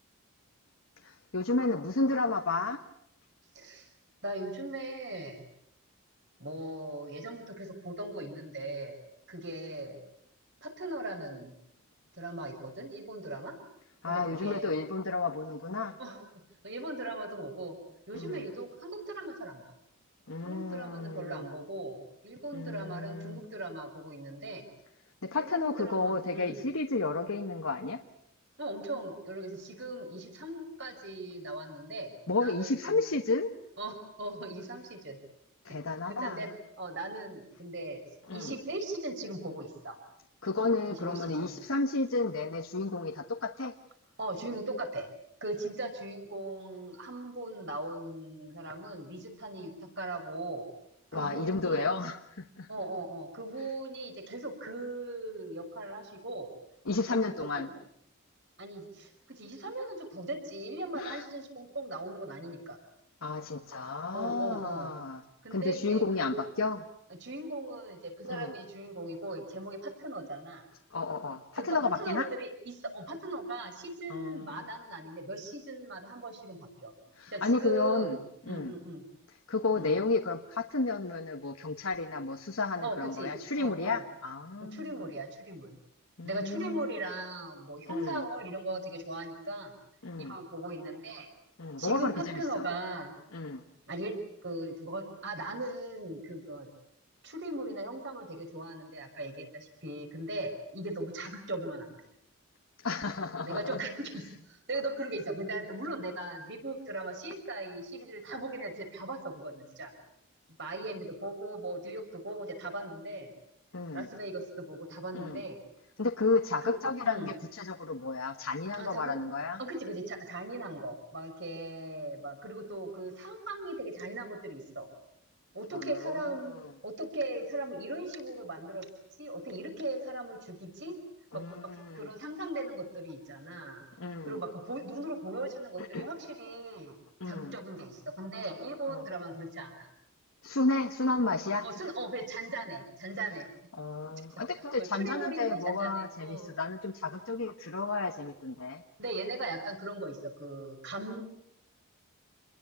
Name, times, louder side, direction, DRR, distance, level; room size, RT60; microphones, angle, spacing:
voice 1, 1.0-2.8 14.0-16.0 18.1-18.5 20.3-21.5 22.5-23.4 25.2-28.0 32.3-33.5 35.6-36.5 38.3-38.5 40.4-43.7 51.1-52.7 56.8-57.7 60.9-61.3 63.2-65.2 65.5-66.8 68.3-68.5 70.9-72.3 74.1-74.5 77.2-78.2 78.5-78.7 79.5-84.8 86.2-86.9 87.9-88.2 90.0-90.4 91.6-92.7 93.3-93.6 102.8-103.8 113.7-114.1 115.1-115.4 116.0-119.6 125.7-126.4 126.6-126.7 131.3-132.1 134.0-134.4 135.9-136.1 137.2-137.6 138.9-139.0 140.4-141.7 143.8-148.8, left 3 dB, 70° left, 5 dB, 1.4 m, -32 dB
voice 2, 3.5-3.9 4.2-5.4 6.4-9.0 9.3-10.0 10.6-11.5 12.1-13.5 14.1-14.7 16.0-16.2 16.6-17.7 18.1-19.6 20.4-24.6 25.3-26.6 28.6-32.1 32.4-33.0 33.8-35.2 35.7-35.8 36.1-38.0 38.3-40.0 40.9-41.5 44.2-45.1 45.4-50.7 51.1-51.9 52.7-56.5 57.1-57.7 58.6-62.8 64.1-64.9 65.4-66.4 67.2-70.6 71.6-71.7 72.0-76.9 77.3-78.2 78.5-79.0 79.8-79.9 82.8-83.3 83.6-84.0 84.6-85.7 86.2-89.7 90.2-91.3 91.8-93.1 93.9-94.1 94.4-96.7 97.2-102.0 103.4-109.9 110.6-113.3 113.9-115.6 116.6-116.8 117.0-117.3 118.8-119.1 119.6-124.9 125.5-126.6 126.8-128.9 129.2-131.0 131.3-131.7 131.9-133.8 134.2-136.9 137.2-139.9 141.6-143.5 144.8-146.5 149.0-151.2, right 2 dB, 55° right, 5 dB, 5.7 m, -39 dB
28.5 x 22.0 x 8.6 m, 0.75 s
head